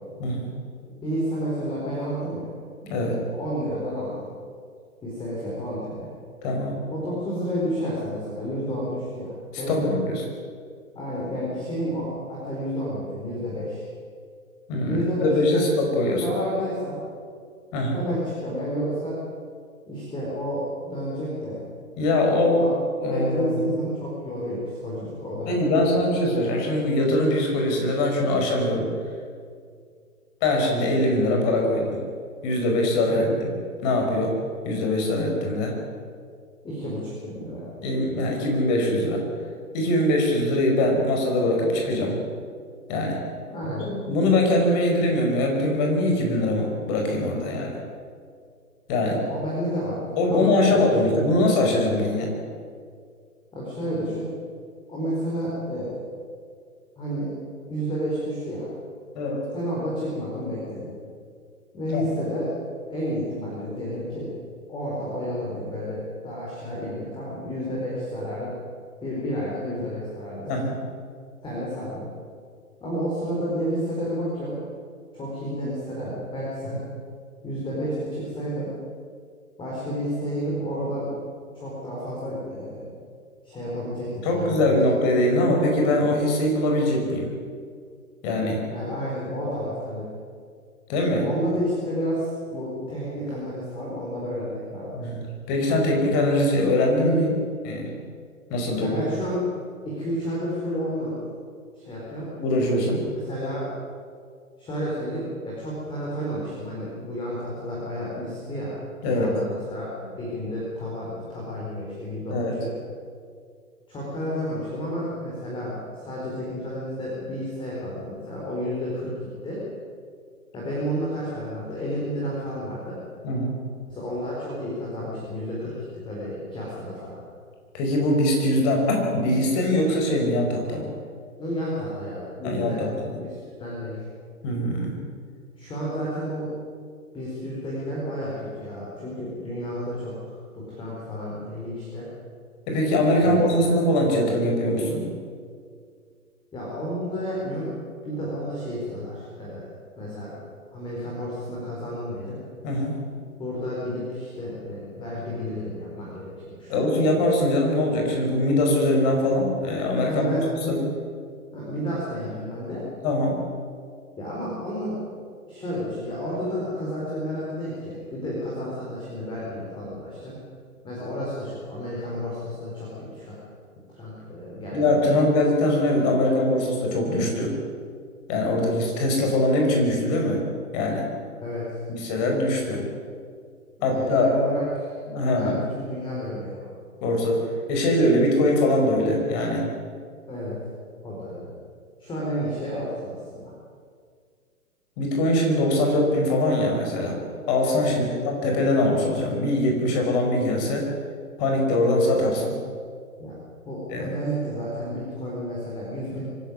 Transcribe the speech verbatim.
Bir sana mesela ben attım ya. Evet. on liradan aldım. Hisse fiyatı on T L. Tamam. O dokuz liraya düşerse mesela yüzde on düştü ya. Stop yapıyorsun. Aynen yani şeyim o. Hatta yüzde on, yüzde beş. yüzde beşe stop koyuyorsun. Zarardaysa hemen çıkıyorum. Yani yoksa işte o dönecek de. Ya o hızlı çok yoruyor psikolojik olarak. Peki ben sana bir şey söyleyeceğim. Şimdi bu yatırım psikolojisiyle ben şunu aşamıyorum. Ben şimdi elli bin lira para koydum. yüzde beş zarar ettim. Ne yapıyor? yüzde beş zarar ettiğimde? iki buçuk bin lira. Yani iki bin beş yüz lira. iki bin beş yüz lirayı ben masada bırakıp çıkacağım. Yani. Aynen. Bunu ben kendime yediremiyorum. Yani ben niye iki bin lira bırakayım orada yani? Yani. O bende de var. O, onu aşamadım işte. Bunu nasıl aşacağım ben yani? Abi şöyle düşün. O mesela e, hani yüzde beş düşüyor. Evet. Sen orada çıkmadın, bekledin. Ve hissede en ihtimalle diyelim ki orada oyalanıyor, böyle daha aşağı iniyor, tamam yüzde beş zararı, bir, bir ayda yüzde beş zararı. Sen de sağladın. Ama o sırada diğer hisselere bakıyorum, çok iyi de hisseler var. Belki sen yüzde beşte çıksaydın, başka bir hisseye girip oradan çok daha fazla e, şey yapabilecektin. Çok güzel bir noktaya değindin ama peki ben o hisseyi bulabilecek miyim? Yani. Yani aynen o da var tabii. Değil mi? Onda da işte biraz bu teknik analiz var, onları öğrenmek lazım. Peki sen teknik analizi öğrendin mi? Ee, nasıl yani ben şu an iki üç aydır full onunla şey yapıyorum. Uğraşıyorsun. Mesela şöyle söyleyeyim, ya çok para koymamıştım, hani bu yan tahtalar bayağı riskli ya. Evet. Mesela bir günde tavan, tavan yiyor işte yüzde on. Evet. Çok para koymamıştım ama mesela sadece teknik analizde bir hisse yakaladım mesela, o yüzde kırk gitti. Ya benim onda kaç para vardı? elli bin lira falan vardı. Hı hı. Mesela ondan çok iyi kazanmıştım. yüzde kırk gitti böyle iki haftada falan. Peki bu BIST yüzden bir hisse mi yoksa şey mi, yan tahta mı? Bu yan tahta ya. Ha, yan tahta. BIST yüzden değil. Hı hı. Şu an zaten bu BIST yüzdekiler bayağı kötü ya. Çünkü dünyada da çok bu Trump falan deli işte. E peki Amerikan borsasına falan yatırım yapıyor musun? Ya onu da yapmıyorum. Bir de bana şey istiyorlar. Ee, mesela Amerikan borsasında kazandın diyelim. Hı hı. Burada gidip işte e, vergi bildirimi yapman gerekiyor. Ya bunu yaparsın canım, ne olacak şimdi bu Midas üzerinden falan e, Amerikan yani borsası. Midas da yapayım ben de. Tamam. Ya ama onu şöyle düşün ya, orada da kazancın garanti değil ki. Bir de kazansa da şimdi vergiyle falan uğraşacak. Mesela orası da şu, Amerikan borsası da çok kötü şu an. Trump geldi. Ya Trump geldikten sonra evet, Amerikan borsası da çok düştü. Yani oradaki Tesla falan ne biçim düştü değil mi? Yani evet. Hisseler düştü. Hatta ha. Borsa. E şey de öyle, Bitcoin falan da öyle yani. Evet, o da öyle. Şu an en şey altın aslında. Bitcoin şimdi doksan dört bin falan ya mesela. Alsan şimdi tam tepeden almış olacağım. Bir yetmişe falan bir gelse panikle oradan satarsın. Ya, bu evet. Zaten Bitcoin'in mesela yüz bin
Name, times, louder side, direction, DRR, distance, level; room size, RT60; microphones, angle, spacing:
voice 1, 0.2-0.5 2.9-3.2 6.4-6.7 9.7-10.2 14.7-16.2 17.7-18.0 22.0-22.6 23.0-23.5 25.5-28.9 30.4-32.0 32.4-33.5 33.8-34.4 34.6-35.8 37.8-39.2 39.7-42.2 42.9-43.2 43.8-47.8 48.9-49.2 50.2-52.3 59.1-59.5 61.9-62.0 70.5-70.7 84.2-87.3 88.2-88.6 90.9-91.3 94.9-95.2 95.5-97.4 97.6-97.9 98.5-99.0 102.4-103.0 109.0-109.3 112.3-112.5 123.2-123.5 127.7-130.9 132.4-133.2 134.4-135.0 142.7-145.0 152.6-153.0 156.7-160.3 160.6-160.8 163.0-163.4 174.7-177.5 178.3-180.4 180.7-181.1 181.9-182.8 183.8-184.3 185.1-185.6 187.0-187.4 187.7-189.7 195.0-197.2 197.5-200.9 201.4-202.6 203.9-204.1, left 1 dB, 30° left, 1 dB, 5.2 m, -22 dB
voice 2, 1.0-2.5 2.8-4.3 5.0-6.1 6.9-9.8 10.9-13.8 14.8-15.6 16.2-17.0 17.9-19.2 19.9-21.7 22.6-26.0 33.1-33.3 36.6-37.9 43.5-43.9 49.1-51.1 53.5-54.3 54.9-56.0 57.0-57.3 57.7-58.7 59.5-60.9 61.7-62.5 62.9-64.3 64.7-68.5 69.0-70.5 71.4-72.1 72.8-74.6 75.1-76.8 77.4-78.7 79.6-81.1 81.5-82.9 83.4-84.8 88.7-90.1 91.2-95.2 98.8-99.5 99.8-101.3 101.7-102.3 103.2-103.7 104.6-108.8 109.1-112.7 113.9-119.6 120.5-123.0 123.9-127.2 131.4-132.9 133.2-134.0 135.6-136.5 137.1-142.1 143.2-143.7 146.5-147.7 148.0-149.7 150.0-150.3 150.7-152.4 153.4-156.7 157.1-157.2 160.1-160.8 161.5-162.8 164.2-165.0 165.5-170.4 170.8-173.4 173.9-175.2 181.1-181.8 183.8-186.7 190.3-190.6 191.0-191.5 192.0-193.5 197.9-198.2 203.2-203.3 203.6-206.2, equal, 10° left, -5 dB, 4.3 m, -31 dB
24.5 x 11.5 x 9.8 m, 2.1 s
figure-of-eight pair, 130°, 44 cm